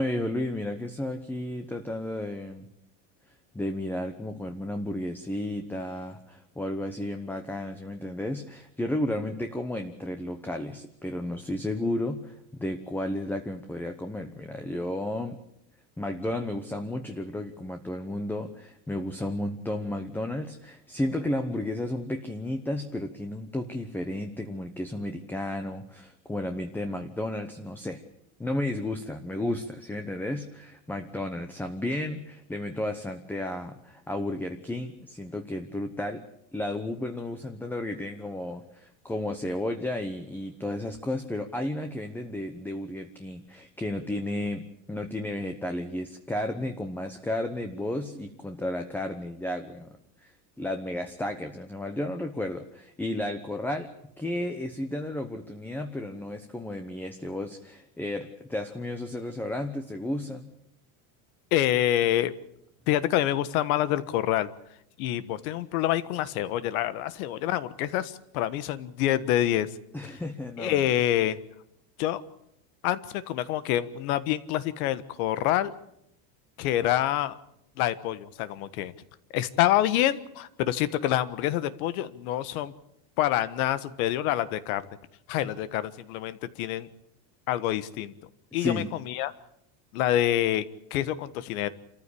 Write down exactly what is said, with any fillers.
Oye, Luis, mira que estaba aquí tratando de, de mirar como comerme una hamburguesita o algo así bien bacano, ¿sí me entendés? Yo regularmente como en tres locales, pero no estoy seguro de cuál es la que me podría comer. Mira, yo McDonald's me gusta mucho, yo creo que como a todo el mundo me gusta un montón McDonald's. Siento que las hamburguesas son pequeñitas, pero tiene un toque diferente, como el queso americano, como el ambiente de McDonald's, no sé. No me disgusta, me gusta, ¿sí me entendés? McDonald's también, le meto bastante a, a Burger King, siento que es brutal. Las Whopper no me gustan tanto porque tienen como, como cebolla y, y todas esas cosas, pero hay una que venden de, de Burger King que no tiene, no tiene vegetales y es carne con más carne, voz y contra la carne, ya, güey. Las Mega Stackers, si no estoy mal, yo no recuerdo. Y la del Corral, que estoy dando la oportunidad, pero no es como de mi este. ¿Vos eh, te has comido esos restaurantes? ¿Te gustan? Eh, Fíjate que a mí me gustan más las del corral. Y vos tenés un problema ahí con la cebolla. La verdad, la cebolla, las hamburguesas para mí son diez de diez. No, no. Eh, yo antes me comía como que una bien clásica del corral, que era la de pollo. O sea, como que estaba bien, pero siento que las hamburguesas de pollo no son para nada superior a las de carne. Ay, las de carne simplemente tienen algo distinto. Y yo me Sí. comía la de queso con tocineta.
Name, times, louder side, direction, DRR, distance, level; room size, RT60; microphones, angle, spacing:
voice 1, 0.0-2.7 3.5-15.4 16.0-28.0 28.4-36.2 36.5-60.5 69.9-70.9 85.4-85.5 88.5-88.9, left 1 dB, 5° left, 6 dB, 1.0 m, -33 dB
voice 2, 61.5-62.3 62.9-64.5 65.0-69.8 70.6-71.4 72.0-72.2 72.8-75.7 76.6-77.3 77.8-78.9 79.3-82.7 83.2-84.9 85.3-86.9 87.5-88.1 88.5-89.3 89.9-90.6 90.9-91.7, left 13 dB, 80° left, 14 dB, 1.5 m, -27 dB
27.5 x 14.5 x 8.6 m, 0.77 s
cardioid pair, 160°, 43 cm